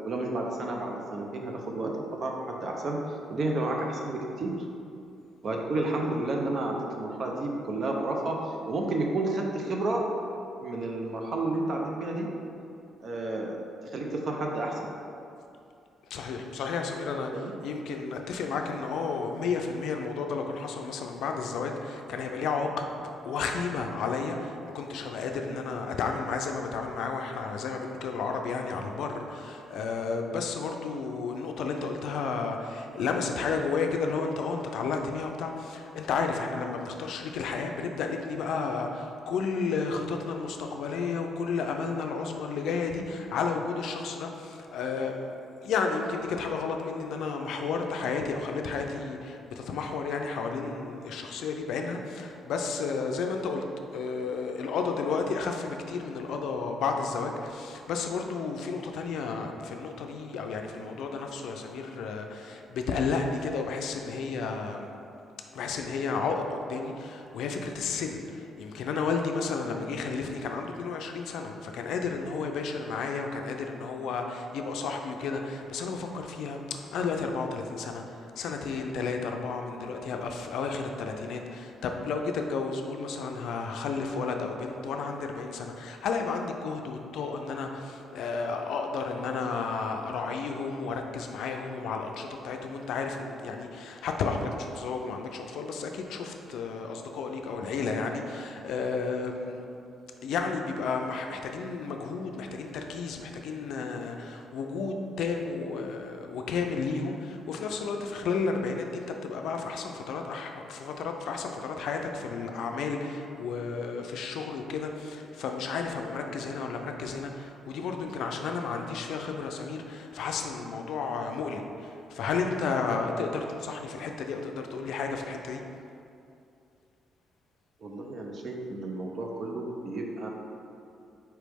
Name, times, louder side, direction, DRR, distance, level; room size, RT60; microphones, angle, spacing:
voice 1, 0.1-1.9 2.2-3.0 3.3-4.6 5.4-10.1 10.6-12.3 13.0-13.6 13.8-14.9 17.3-17.5 127.8-130.3, right 2 dB, 50° right, 1 dB, 0.6 m, -31 dB
voice 2, 16.1-23.0 23.2-53.6 53.9-64.9 65.5-99.6 100.2-125.6, left 4 dB, 80° left, 4 dB, 0.3 m, -32 dB
4.5 x 3.0 x 3.4 m, 2.6 s
cardioid pair, 90°, 0 cm